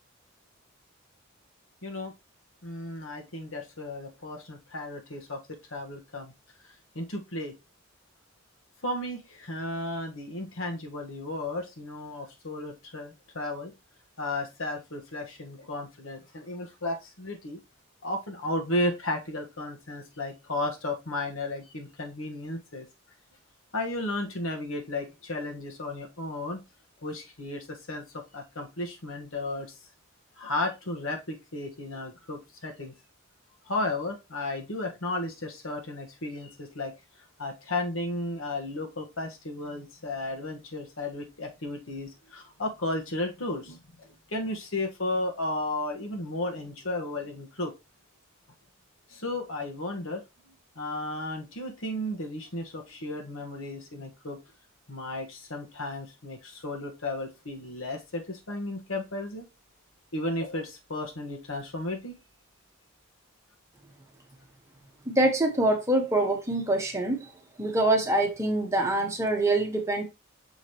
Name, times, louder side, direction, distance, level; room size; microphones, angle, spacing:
voice 1, 1.8-2.1 2.6-5.4 5.7-6.3 6.9-7.5 8.8-13.7 14.2-17.6 18.0-22.9 23.7-26.6 27.0-29.8 30.4-32.9 33.7-36.9 37.4-47.7 49.1-54.4 54.9-59.5 60.1-62.2, left 2 dB, 75° left, 1.4 m, -34 dB
voice 2, 65.0-67.2 67.6-70.0, right 1 dB, 15° right, 1.2 m, -25 dB
6.2 x 5.0 x 3.0 m
head